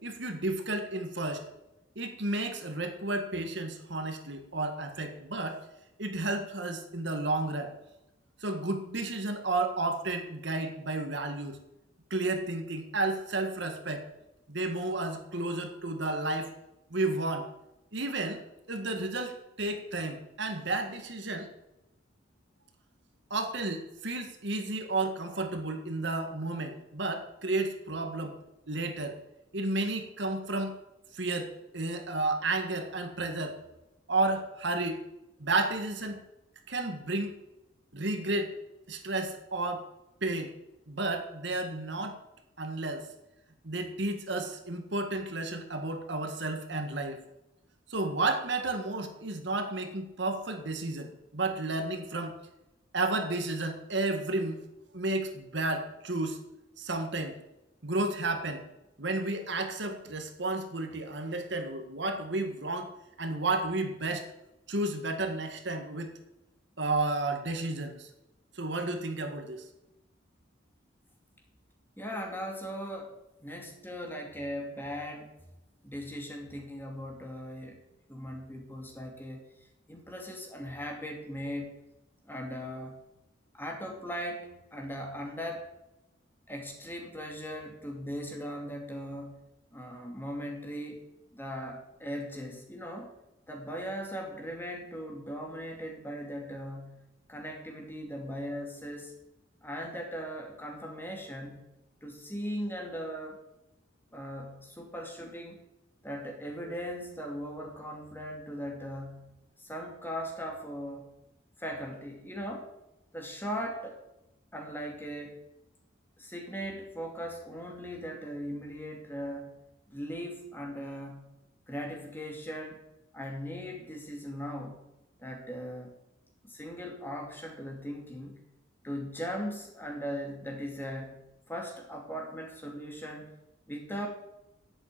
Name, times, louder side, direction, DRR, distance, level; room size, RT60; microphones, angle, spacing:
voice 1, 0.0-1.4 2.0-5.6 6.0-7.7 8.4-11.6 12.1-14.0 14.5-16.5 16.9-17.5 17.9-18.4 18.7-21.5 23.3-28.3 28.7-29.2 29.5-30.8 31.1-33.6 34.1-35.0 35.4-36.2 36.7-37.4 37.9-38.5 38.9-39.9 40.2-40.5 40.9-42.2 42.6-43.1 43.6-47.2 47.9-52.3 52.9-54.6 54.9-56.4 56.8-57.3 57.8-58.6 59.0-62.9 63.2-64.3 64.7-66.1 66.8-68.1 68.6-69.6, right 2 dB, 60° right, 6 dB, 1.9 m, -32 dB
voice 2, 72.0-73.2 73.4-75.5 75.8-77.8 78.1-79.5 79.9-81.8 82.2-83.0 83.5-85.7 86.5-89.4 89.7-91.0 91.3-93.1 93.5-97.0 97.3-99.1 99.6-101.7 102.0-103.4 104.1-105.6 106.0-109.3 109.6-111.1 111.6-112.7 113.1-114.0 114.5-115.4 116.2-119.5 119.9-121.2 121.7-122.8 123.1-124.8 125.2-125.9 126.4-128.4 128.8-133.3 133.7-134.1, equal, 10° left, 2 dB, 2.5 m, -39 dB
11.0 x 8.8 x 9.0 m, 0.91 s
head